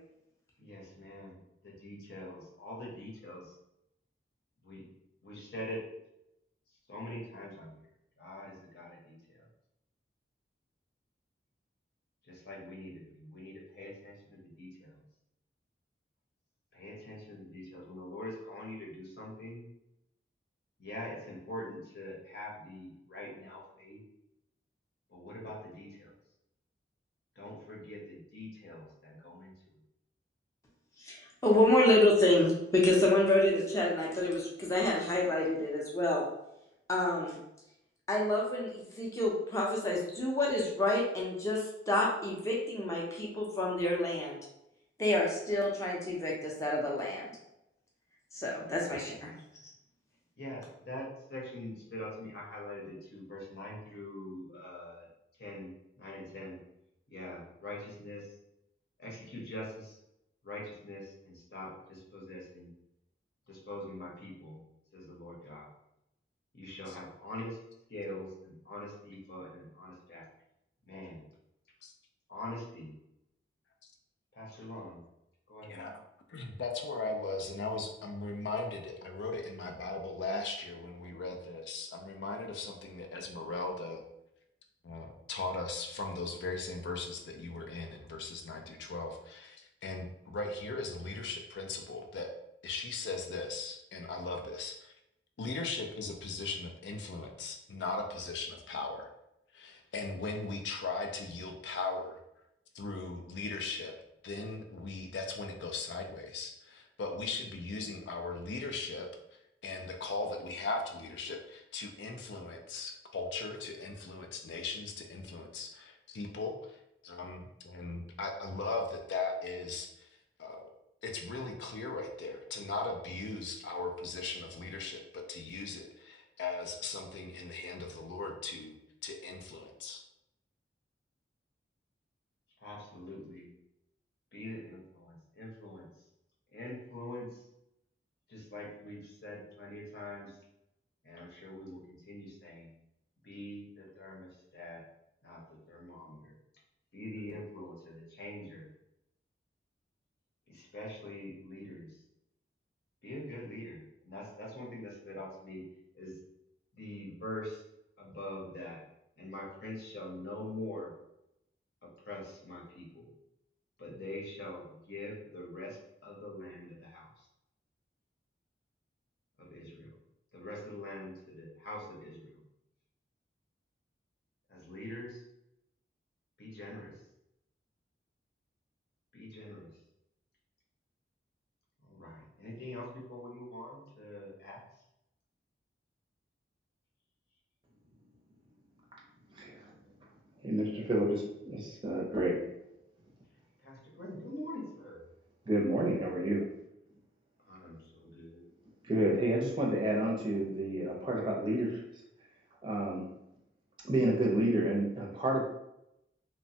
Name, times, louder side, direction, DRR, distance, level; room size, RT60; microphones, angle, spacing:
voice 1, 0.6-1.4 1.6-3.5 4.6-4.8 5.2-5.8 6.9-7.8 8.2-9.5 12.2-15.0 16.7-19.7 20.8-24.0 25.1-26.1 27.4-29.5 48.9-49.2 50.4-55.1 55.4-55.7 56.0-56.6 57.1-58.2 59.0-60.0 60.4-62.7 63.5-64.6 64.9-65.7 66.5-67.6 67.9-70.3 70.9-71.2 72.3-73.0 74.3-75.0 75.5-75.9 132.6-133.5 134.3-135.9 136.5-137.3 138.3-140.3 141.0-142.7 143.2-144.8 145.2-146.3 146.9-148.7 150.5-151.9 153.0-155.6 155.9-156.1 156.7-157.6 158.0-158.8 159.2-160.9 161.8-163.1 163.8-167.1 169.4-169.9 170.3-172.4 174.5-175.2 176.4-176.9 179.1-179.7 181.8-184.6 189.7-189.8 193.6-195.0 197.5-198.5, left 1 dB, 65° left, -3 dB, 0.8 m, -44 dB
voice 2, 31.4-36.2 36.9-37.4 38.1-44.4 45.0-47.3 48.3-49.3, left 1 dB, 20° left, -3 dB, 0.5 m, -28 dB
voice 3, 75.6-76.0 76.3-84.0 84.8-92.3 92.6-94.9 95.4-99.1 99.5-102.2 102.7-104.0 104.2-109.1 109.6-116.8 117.0-120.1 120.4-120.7 121.0-128.7 129.0-130.0, left 3 dB, 90° left, 4 dB, 0.4 m, -38 dB
voice 4, 189.3-189.7 190.4-192.4 195.5-196.4 198.8-201.8 202.6-203.0 203.8-205.5, right 1 dB, 30° right, -2 dB, 0.5 m, -30 dB
3.0 x 2.1 x 2.7 m, 0.83 s
head